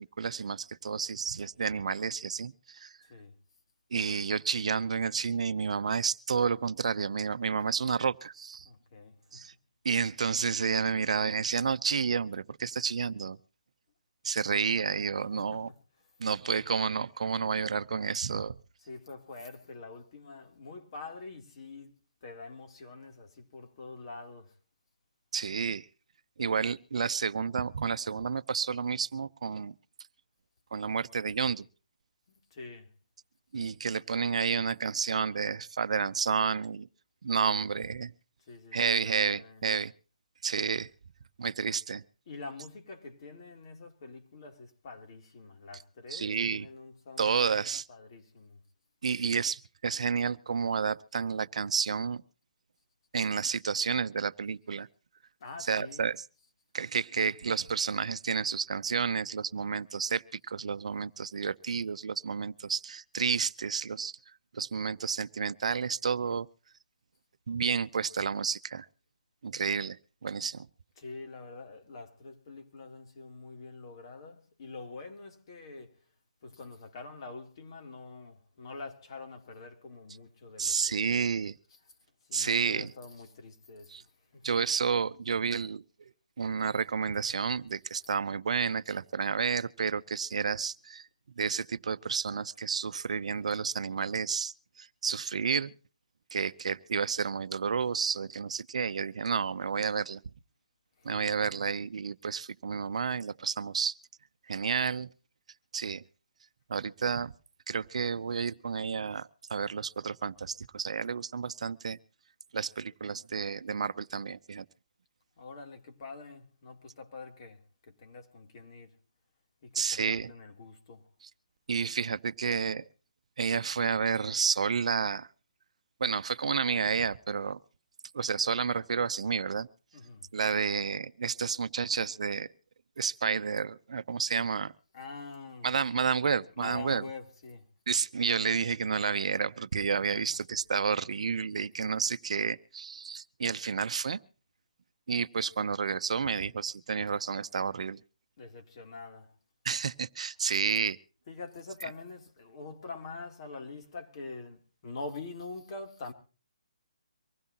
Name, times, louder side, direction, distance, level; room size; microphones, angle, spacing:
voice 1, 0.0-2.9 3.9-8.7 9.3-9.5 9.8-13.4 14.2-15.7 16.2-18.6 25.3-25.9 26.4-29.7 30.7-31.7 33.5-36.9 37.2-38.1 38.7-39.9 40.4-40.9 41.4-42.0 46.1-46.7 47.2-47.8 49.0-52.2 53.1-54.9 55.6-56.2 56.7-64.1 64.5-66.5 67.5-68.9 69.4-70.7 80.6-81.6 82.3-82.9 83.9-84.0 84.4-85.8 86.4-91.1 91.4-95.7 96.3-100.2 101.0-104.0 104.5-105.1 105.7-106.0 106.7-107.3 107.7-112.0 112.5-114.6 119.7-120.3 121.7-122.8 123.4-125.3 126.0-127.6 128.1-129.7 130.3-132.5 133.0-134.7 135.6-137.0 137.9-144.2 145.1-148.0 149.6-151.0, right 6 dB, 65° right, 0.6 m, -30 dB
voice 2, 3.0-3.4 8.6-9.6 15.1-15.8 17.4-17.5 18.8-24.5 32.5-32.9 38.4-39.7 42.3-47.5 47.9-48.6 55.4-56.1 71.0-76.0 76.4-81.0 81.7-81.9 82.2-84.6 88.0-88.1 101.0-101.3 115.4-119.0 119.6-121.1 129.9-130.3 134.9-135.8 136.5-137.7 139.7-140.4 148.4-149.3 151.3-156.1, left 3 dB, 45° left, 3.0 m, -45 dB
24.0 x 16.0 x 2.9 m
hypercardioid pair, 160°, 4 cm